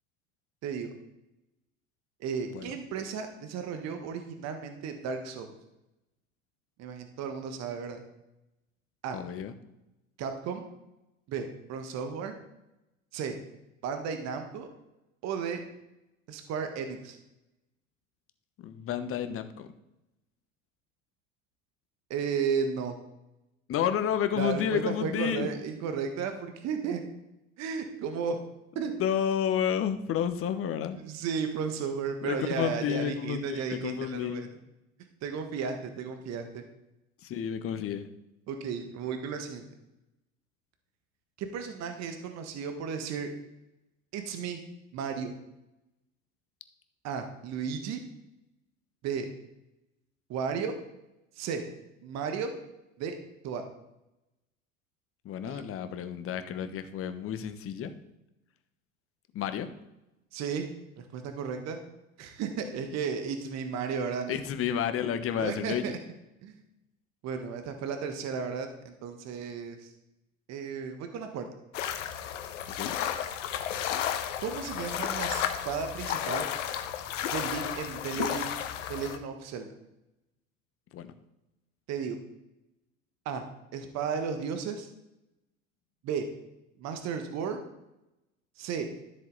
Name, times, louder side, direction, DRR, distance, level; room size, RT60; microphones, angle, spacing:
voice 1, 0.6-0.9 2.2-5.5 6.8-8.0 9.0-9.2 10.2-10.6 11.3-12.3 13.1-13.4 13.8-14.7 15.2-15.6 16.3-17.2 22.1-23.0 24.3-27.0 27.6-28.4 28.7-28.9 31.0-34.5 35.2-36.6 38.5-39.6 41.4-43.3 44.1-44.6 44.9-45.3 47.0-48.0 49.0-49.3 50.3-50.7 51.3-51.6 52.0-52.5 53.0-53.1 53.4-53.6 55.5-55.6 60.3-60.7 61.0-61.8 62.2-64.4 65.4-66.0 66.4-66.6 67.2-69.9 70.5-71.5 74.4-76.5 77.3-78.5 78.9-79.7 81.9-82.2 83.2-83.4 83.7-84.9 86.0-86.3 86.8-87.6 88.6-88.9, right 6 dB, 40° right, 6 dB, 1.5 m, -34 dB
voice 2, 9.1-9.5 18.6-19.7 23.7-25.5 29.0-31.0 32.2-34.5 37.2-38.1 55.2-57.9 59.3-59.7 64.3-65.9 72.8-73.0 80.9-81.1, left 9 dB, 35° left, 10 dB, 1.1 m, -31 dB
sound 1, 71.7-79.2, left 10 dB, 60° left, 1.1 m, -33 dB
13.0 x 7.4 x 4.0 m, 0.92 s
figure-of-eight pair, 70°, 41 cm